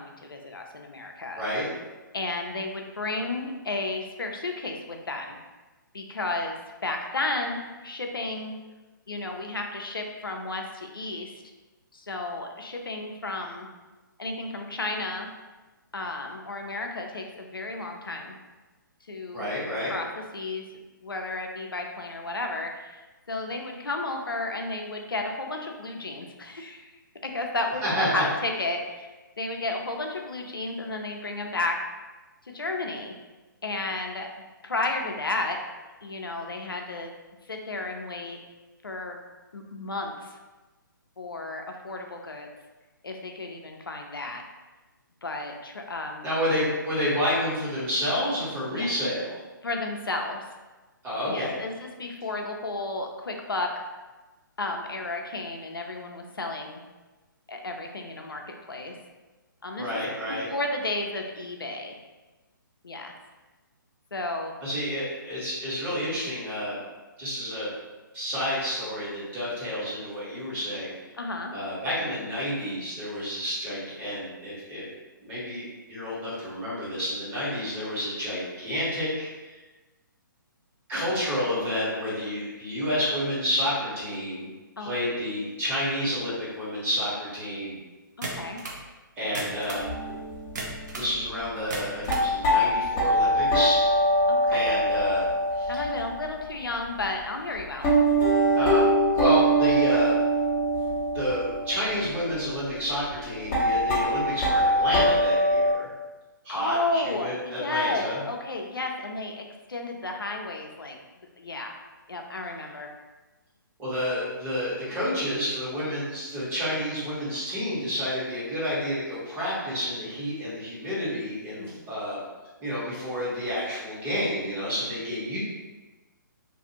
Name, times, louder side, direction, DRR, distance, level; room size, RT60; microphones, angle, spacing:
voice 1, 0.0-1.4 2.1-5.4 5.9-8.5 9.1-11.3 11.9-13.7 14.2-15.3 15.9-18.4 19.1-19.5 19.9-20.1 20.3-20.7 21.0-23.0 23.3-26.9 27.2-31.7 32.5-33.1 33.6-35.6 36.0-37.1 37.5-38.4 38.8-39.2 39.5-40.4 41.2-42.5 43.0-44.4 45.2-46.7 48.7-48.9 49.6-50.5 51.3-53.9 54.6-56.8 57.5-58.9 59.6-60.0 60.3-62.0 62.8-63.1 64.1-64.5 71.1-71.5 84.8-84.9 88.2-88.6 94.3-94.7 95.7-97.9 106.5-111.0 111.4-111.7 112.1-112.9 121.6-121.8 124.8-125.0, left 2 dB, 90° left, 2 dB, 0.5 m, -33 dB
voice 2, 1.4-1.7 19.3-19.9 27.8-28.2 46.2-49.4 51.0-51.6 59.7-60.5 64.6-66.8 67.2-67.7 68.1-70.9 71.5-74.8 75.2-79.5 80.9-84.5 84.8-87.8 89.1-89.8 90.9-93.8 94.5-95.2 95.5-95.7 98.6-98.9 99.1-100.1 101.1-105.9 106.4-108.2 113.8-122.2 122.6-125.4, equal, 15° right, -10 dB, 1.3 m, -29 dB
sound 1, 88.2-88.8 89.2-89.9 90.5-91.1 91.5-92.3, right 2 dB, 60° right, 0.7 m, -35 dB
sound 2, 89.8-96.3 97.0-97.1 97.6-105.7, right 1 dB, 20° left, 0.7 m, -24 dB
2.6 x 2.4 x 2.9 m, 1.2 s
figure-of-eight pair, 135°, 11 cm